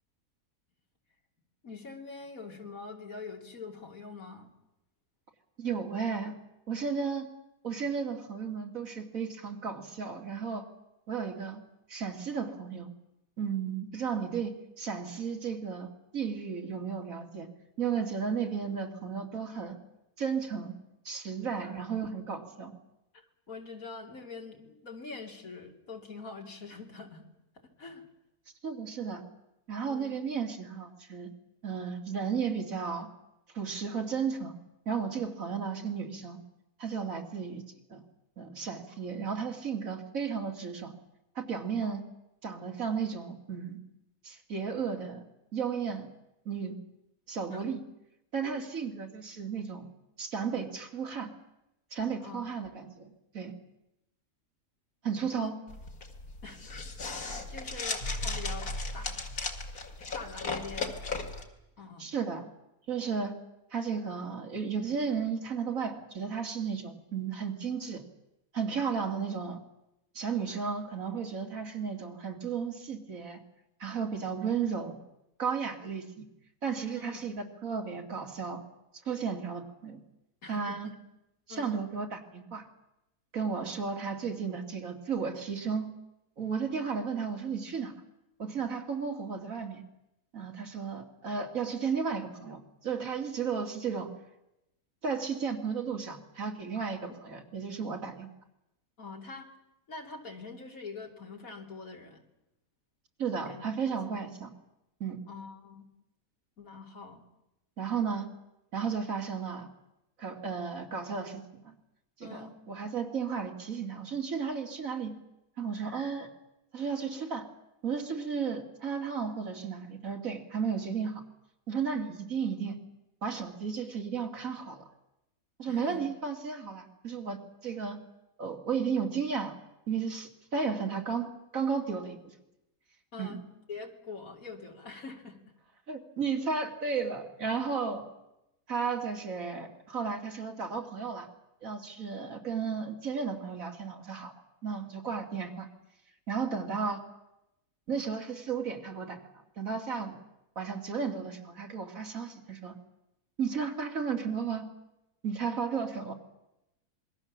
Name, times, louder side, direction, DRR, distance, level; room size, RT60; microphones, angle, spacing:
voice 1, 1.6-4.5 19.5-19.8 21.6-21.9 23.1-27.2 27.5-28.1 29.9-30.2 41.8-42.0 47.5-47.6 52.2-52.6 55.3-55.5 56.4-56.8 57.1-59.2 60.1-61.0 61.8-62.1 76.9-77.4 80.4-81.0 81.5-81.8 97.1-97.2 99.0-99.5 99.9-102.2 103.5-103.7 105.3-105.9 106.6-107.2 112.2-112.6 125.7-126.0 133.1-133.4 133.7-135.4, left 4 dB, 70° left, 2 dB, 3.2 m, -44 dB
voice 2, 5.6-6.4 6.7-7.3 7.6-10.6 11.1-11.6 11.9-12.9 13.4-15.9 16.1-17.5 17.8-19.8 20.2-20.7 21.0-22.7 28.6-29.2 29.7-31.3 31.6-33.1 33.5-34.5 34.9-36.4 36.8-37.6 37.9-38.0 38.4-40.9 41.4-42.0 42.4-43.8 44.2-45.2 45.5-46.1 46.5-46.8 47.3-47.8 48.3-49.9 50.2-51.3 51.9-53.5 55.0-55.6 62.0-62.4 62.9-63.3 63.7-68.0 68.5-69.6 70.1-73.4 73.8-75.0 75.4-76.1 76.6-78.6 79.1-80.0 80.5-80.9 81.5-82.7 83.3-85.9 86.4-87.9 88.4-89.8 90.3-94.1 95.0-98.3 103.2-104.5 105.0-105.2 107.8-108.3 108.7-109.7 110.2-111.7 112.2-115.1 115.6-116.3 116.7-117.5 117.8-121.2 121.7-122.8 123.2-124.8 125.6-128.0 128.4-129.5 129.9-132.2 133.2-133.4 135.9-138.0 138.7-141.3 141.6-144.3 144.6-145.7 146.3-147.0 147.9-149.2 149.6-150.1 150.6-152.7 153.4-154.7 155.2-156.1, right 6 dB, 65° right, 2 dB, 2.8 m, -34 dB
sound 1, 55.7-61.4, left 3 dB, 85° left, 2.8 m, -36 dB
26.5 x 21.5 x 7.3 m, 0.90 s
omnidirectional pair, 1.5 m